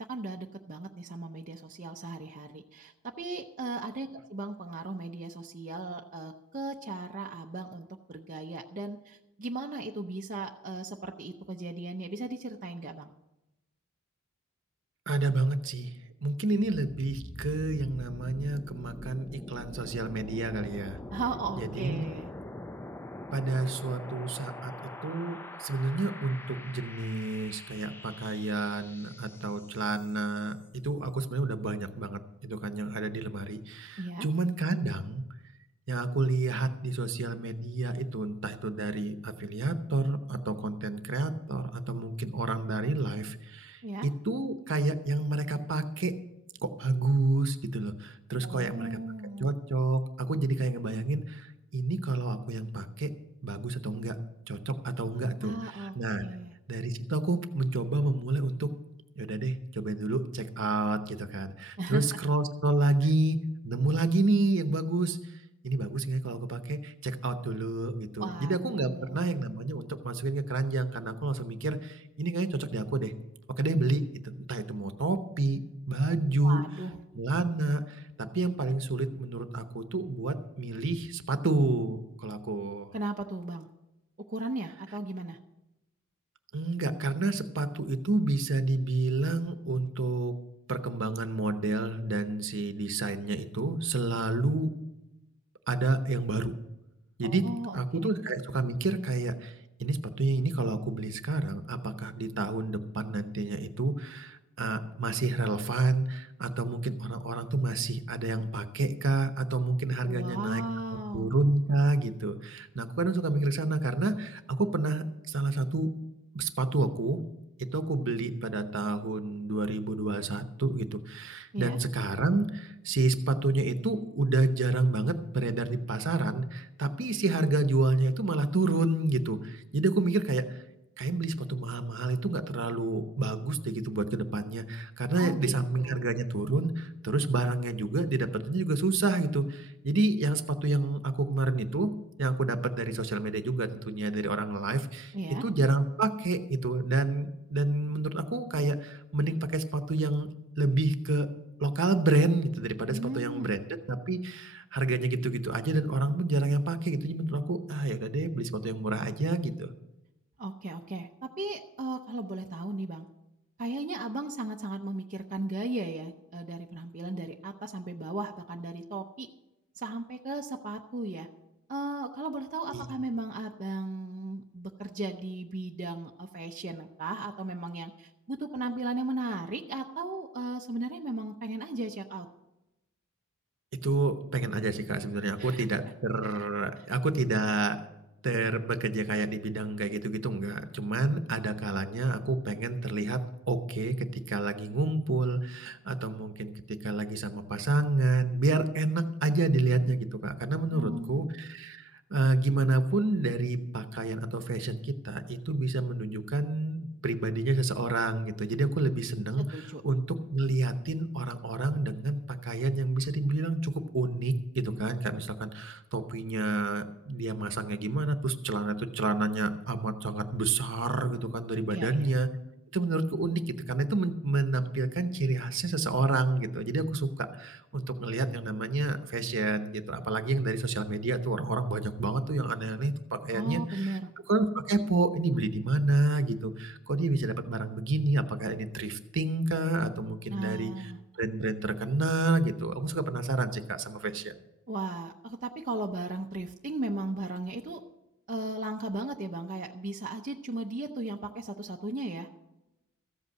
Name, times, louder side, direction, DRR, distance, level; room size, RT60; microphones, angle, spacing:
voice 1, 0.1-13.1 21.1-22.3 34.0-34.3 43.8-44.1 48.4-49.5 55.4-56.0 56.2-56.5 61.8-62.2 68.2-69.2 76.4-77.0 82.9-83.7 84.3-85.4 97.2-98.1 110.0-111.3 121.5-121.8 135.2-136.1 145.1-145.5 152.9-153.5 160.4-163.1 163.6-169.3 169.8-171.3 171.7-182.3 185.4-185.7 200.7-201.2 209.5-209.8 221.7-222.1 233.3-234.1 240.3-241.0 244.7-247.8 248.3-252.3, right 2 dB, 35° right, 2 dB, 0.6 m, -36 dB
voice 2, 15.1-15.9 16.2-21.0 21.5-22.1 23.3-35.2 35.9-46.1 46.8-49.0 49.4-51.5 51.7-53.1 53.4-54.2 54.5-56.2 56.7-58.7 59.2-63.4 63.6-65.2 65.6-73.1 73.6-75.6 75.9-76.6 77.1-82.9 86.5-90.3 90.7-94.7 95.7-96.5 97.2-97.4 97.7-99.5 99.8-110.6 111.1-115.9 116.3-117.2 117.6-130.4 131.0-141.9 142.2-145.1 145.4-150.3 150.6-151.3 151.6-153.6 153.9-159.7 172.7-172.8 183.8-187.8 188.2-193.2 193.5-210.0 210.3-222.3 222.7-234.0 234.3-240.7 241.2-244.3, right 2 dB, 60° right, 9 dB, 0.9 m, -29 dB
sound 1, 16.6-30.4, left 1 dB, 10° left, 0.4 m, -44 dB
14.5 x 8.2 x 6.3 m, 0.92 s
head